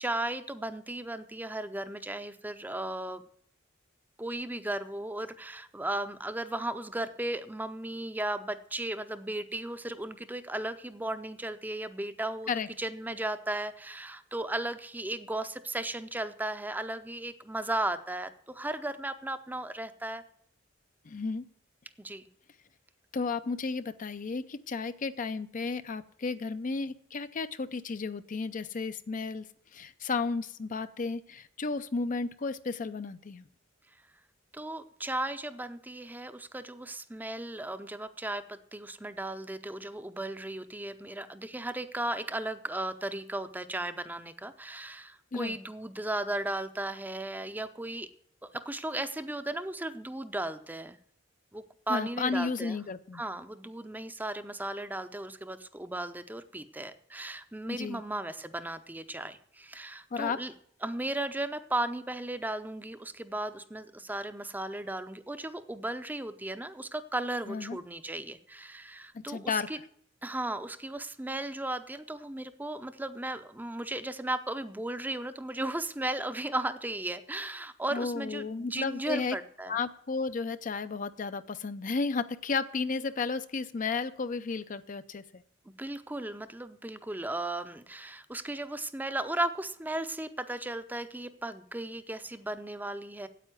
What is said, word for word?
चाय तो बनती ही बनती है हर घर में, चाहे फिर अ, कोई भी घर वो हो। और अम, अगर वहाँ उस घर पे मम्मी या बच्चे मतलब बेटी हो सिर्फ, उनकी तो एक अलग ही बॉन्डिंग चलती है, या बेटा हो तो करेक्ट। किचन में जाता है तो अलग ही एक गॉसिप सेशन चलता है, अलग ही एक मजा आता है। तो हर घर में अपना अपना रहता है। हुँ। जी। तो आप मुझे ये बताइए कि चाय के टाइम पे आपके घर में क्या-क्या छोटी चीज़ें होती हैं जैसे स्मेल्स, साउंड्स, बातें जो उस मोमेंट को स्पेशल बनाती हैं? तो चाय जब बनती है उसका जो वो स्मेल, अम, जब आप चाय पत्ती उसमें डाल देते हो, जब वो उबल रही होती है, मेरा देखिए हर एक का एक अलग अ, तरीका होता है चाय बनाने का। कोई राइट। दूध ज़्यादा डालता है, या कोई अ, कुछ लोग ऐसे भी होते हैं ना, वो सिर्फ दूध डालते हैं, वो हाँ, पानी नहीं पानी यूज़ डालते हैं। नहीं करते। हाँ, वो दूध में ही सारे मसाले डालते हैं और उसके बाद उसको उबाल देते हैं और पीते हैं। मेरी जी। मम्मा वैसे बनाती है चाय। और तो ल आप? अ, मेरा जो है, मैं पानी पहले डालूँगी, उसके बाद उसमें सारे मसाले डालूँगी, और जब वो उबल रही होती है ना, उसका कलर वो हाँ, हाँ। छोड़नी चाहिए। तो अच्छा, उसकी, डार्क। हाँ, उसकी वो स्मेल जो आती है ना, तो वो मेरे को मतलब मैं मुझे जैसे मैं आपको अभी बोल रही हूँ ना, तो मुझे वो स्मेल अभी आ रही है, और उसमें जो ओह! मतलब ये जिंजर है कि पड़ता है। आपको जो है चाय बहुत ज़्यादा पसंद है, यहाँ तक कि आप पीने से पहले उसकी स्मेल को भी फ़ील करते हो अच्छे से। बिल्कुल, मतलब बिल्कुल अम, उसकी जब वो स्मेल, और आपको स्मेल से ही पता चलता है कि ये पक गई, ये कैसी बनने वाली है।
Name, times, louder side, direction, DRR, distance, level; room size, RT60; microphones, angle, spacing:
voice 1, 0.0-3.2 4.2-12.5 12.8-20.2 22.0-22.3 34.5-48.1 48.5-51.0 51.5-52.7 53.1-60.5 60.8-69.8 70.2-79.8 85.8-93.3, right 1 dB, 10° right, 11 dB, 0.6 m, -36 dB
voice 2, 21.0-21.5 23.1-33.5 45.3-45.6 51.9-53.2 57.7-58.0 60.1-60.4 67.5-67.8 69.1-69.7 77.9-79.4 79.7-85.4, left 4 dB, 45° left, 12 dB, 0.5 m, -33 dB
9.2 x 8.4 x 9.0 m, 0.64 s
head